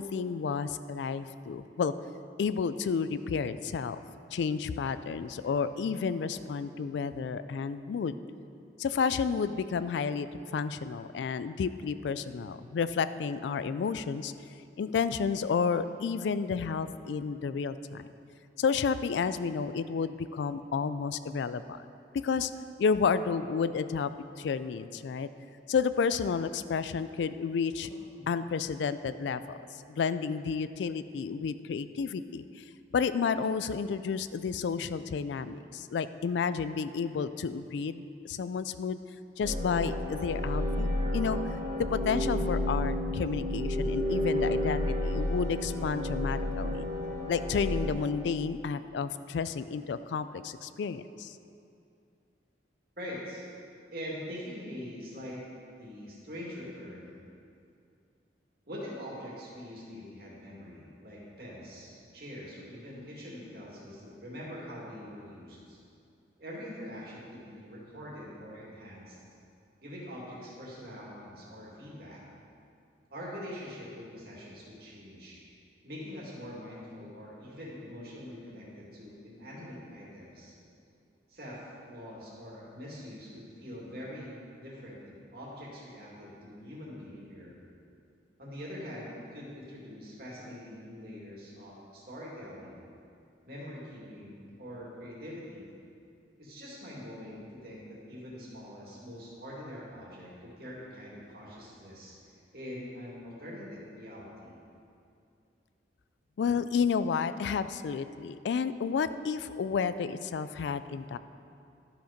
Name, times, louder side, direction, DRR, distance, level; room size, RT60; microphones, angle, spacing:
voice 1, 0.0-1.9 2.4-4.0 4.3-8.2 8.8-10.3 10.5-14.3 14.8-18.1 18.6-21.8 22.1-22.5 22.8-24.1 24.4-25.3 25.7-27.9 28.3-29.6 29.9-32.6 32.9-39.0 39.4-40.9 41.1-41.4 41.8-46.9 47.3-51.4 106.4-111.2, left 5 dB, 75° left, 13 dB, 0.3 m, -31 dB
sound 1, 39.4-47.9, left 1 dB, 40° right, 1.5 m, -31 dB
voice 2, 53.0-53.5 53.9-55.4 55.8-57.1 58.7-65.8 66.4-69.2 69.8-72.2 73.1-75.4 75.8-80.5 81.3-87.5 88.4-92.8 93.5-95.7 96.4-102.1 102.5-104.6, equal, 55° right, -6 dB, 2.3 m, -44 dB
12.0 x 5.1 x 5.1 m, 2.5 s
head